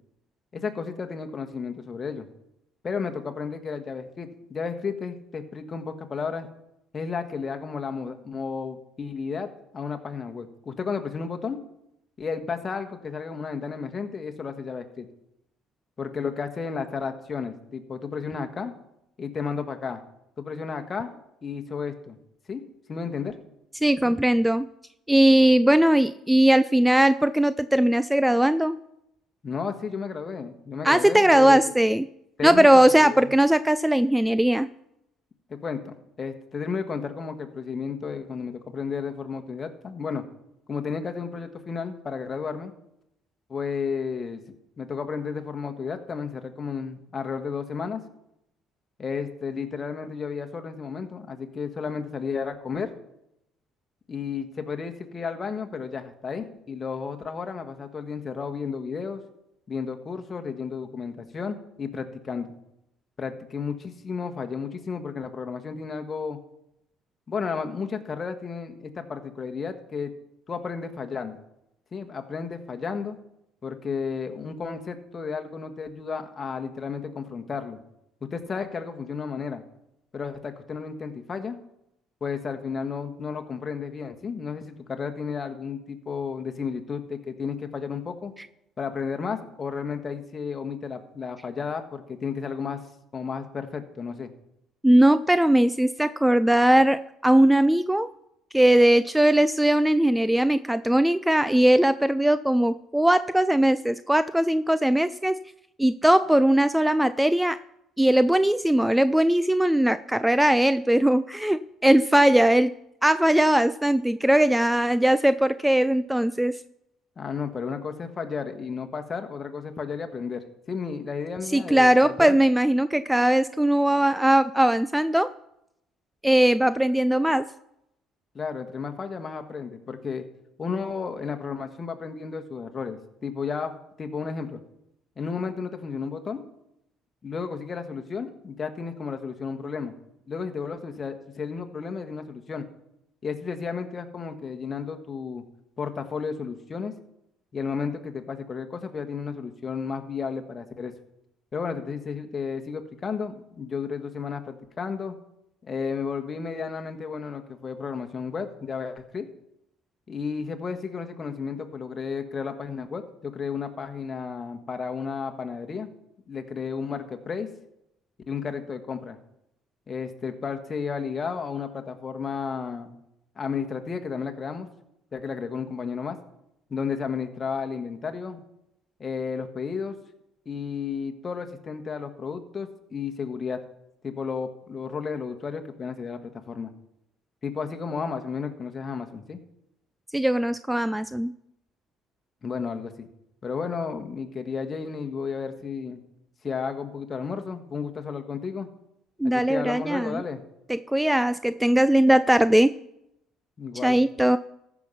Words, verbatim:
Esa cosita tenía conocimiento sobre ello, pero me tocó aprender que era JavaScript. JavaScript, te, te explico en pocas palabras, es la que le da como la mo movilidad a una página web. Usted cuando presiona un botón y ahí pasa algo que salga como una ventana emergente, eso lo hace JavaScript. Porque lo que hace es enlazar acciones, tipo tú presionas acá y te mando para acá. Tú presionas acá y hizo esto. ¿Sí? ¿Sí me voy a entender? Sí, comprendo. Y bueno, y, y al final, ¿por qué no te terminaste graduando? No, sí, yo me gradué. Yo me ah, gradué, sí te graduaste. No, pero, o sea, ¿por qué no sacaste la ingeniería? Te cuento. Eh, te termino de contar como que el procedimiento de cuando me tocó aprender de forma autodidacta. Bueno, como tenía que hacer un proyecto final para graduarme, pues me tocó aprender de forma autodidacta. Me encerré como en alrededor de dos semanas. Este, literalmente yo había solo en ese momento, así que solamente salía a comer. Y se podría decir que iba al baño, pero ya, hasta ahí. Y las otras horas me pasaba todo el día encerrado viendo videos, viendo cursos, leyendo documentación y practicando. Practiqué muchísimo, fallé muchísimo porque la programación tiene algo... Bueno, muchas carreras tienen esta particularidad que tú aprendes fallando, ¿sí? Aprendes fallando porque un concepto de algo no te ayuda a literalmente confrontarlo. Usted sabe que algo funciona de una manera, pero hasta que usted no lo intenta y falla, pues al final no, no lo comprendes bien, ¿sí? No sé si tu carrera tiene algún tipo de similitud de que tienes que fallar un poco para aprender más, o realmente ahí se omite la, la fallada porque tiene que ser algo más, como más perfecto, no sé. No, pero me hiciste acordar a un amigo que de hecho él estudia una ingeniería mecatrónica y él ha perdido como cuatro semestres, cuatro o cinco semestres y todo por una sola materia. Y él es buenísimo, él es buenísimo en la carrera de él, pero él falla, él ha fallado bastante y creo que ya, ya sé por qué es entonces. Ah, no, pero una cosa es fallar y no pasar, otra cosa es fallar y aprender. Sí, mi, la idea sí, claro, pues me imagino que cada vez que uno va a, avanzando, eh, va aprendiendo más. Claro, entre más falla, más aprende, porque uno en la programación va aprendiendo de sus errores. Tipo, ya, tipo un ejemplo, en un momento no te funciona un botón, luego consigues la solución, ya tienes como la solución a un problema. Luego si te vuelve a suceder el mismo problema, ya tienes una solución. Y así sucesivamente vas como que llenando tu portafolio de soluciones y al momento que te pase cualquier cosa, pues ya tienes una solución más viable para hacer eso. Pero bueno, te, te, te sigo explicando. Yo duré dos semanas practicando, eh, me volví medianamente bueno en lo que fue programación web, JavaScript. Y se puede decir que con ese conocimiento pues logré crear la página web. Yo creé una página para una panadería. Le creé un marketplace y un carrito de compra, este, el cual se iba ligado a una plataforma administrativa que también la creamos, ya que la creé con un compañero más, donde se administraba el inventario, eh, los pedidos y todo lo asistente a los productos y seguridad, tipo lo, los roles de los usuarios que puedan acceder a la plataforma. Tipo así como Amazon, menos que conoces Amazon, ¿sí? Sí, yo conozco Amazon. Bueno, algo así. Pero bueno, mi querida Janie, voy a ver si... Si hago un poquito de almuerzo. Un gusto hablar contigo. Así dale, Brian. Luego, dale. Te cuidas, que tengas linda tarde. Igual. Chaito.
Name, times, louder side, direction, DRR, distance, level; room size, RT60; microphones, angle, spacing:
voice 1, 0.5-2.3 2.8-6.5 6.9-9.5 9.7-11.6 12.2-15.1 16.0-18.7 19.2-20.0 20.4-22.2 22.5-22.6 22.9-23.4 29.4-31.7 32.4-33.2 35.5-40.2 40.7-42.7 43.5-44.4 44.8-48.0 49.0-52.9 54.1-59.2 59.7-62.5 63.2-66.4 67.3-70.1 70.5-71.4 71.9-73.2 73.6-77.8 78.2-79.6 80.1-81.6 82.2-88.3 88.8-92.8 93.1-94.3 117.2-122.3 128.3-130.2 130.6-134.6 135.2-136.4 137.2-139.9 140.3-142.6 143.2-145.4 145.8-146.9 147.5-150.9 151.5-155.1 155.6-159.3 160.1-165.9 166.3-167.5 168.3-169.2 169.9-172.9 173.3-174.7 175.1-176.2 176.7-178.4 179.0-179.9 180.4-183.6 184.0-186.7 187.4-189.4 192.4-193.1 193.4-196.0 196.4-198.7 199.2-200.4 203.6-204.0, left 5 dB, 35° left, 6 dB, 1.4 m, -33 dB
voice 2, 23.8-24.7 25.1-28.8 30.8-32.0 32.4-34.7 94.8-98.1 98.5-105.4 105.8-107.6 108.0-112.7 113.0-116.6 121.5-125.3 126.2-127.5 190.1-191.3 199.2-200.2 200.7-202.7 203.8-204.4, right 1 dB, 5° right, 15 dB, 0.3 m, -20 dB
14.5 x 6.1 x 5.6 m, 0.81 s
supercardioid pair, 85°, 0 cm